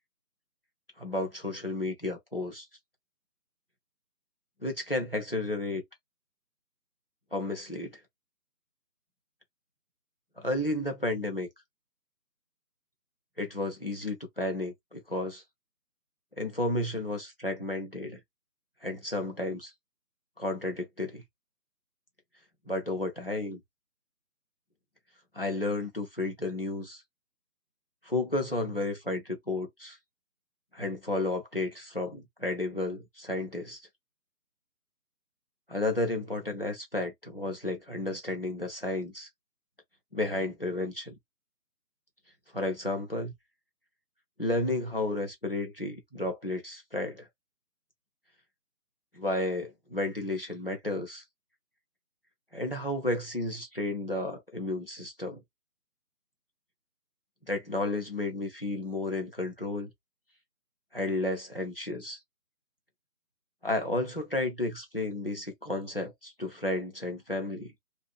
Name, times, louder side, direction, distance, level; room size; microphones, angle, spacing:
voice 1, 1.0-2.7 4.6-5.8 7.3-8.0 10.4-11.5 13.4-15.4 16.4-18.2 18.8-19.7 20.4-21.2 22.7-23.6 25.3-27.0 28.0-30.0 30.7-33.8 35.7-39.3 40.1-41.2 42.5-43.3 44.4-47.3 49.1-51.2 52.5-55.4 57.5-59.9 60.9-62.2 63.6-67.7, left 2 dB, 35° left, 0.8 m, -32 dB
2.5 x 2.2 x 3.4 m
figure-of-eight pair, 175°, 47 cm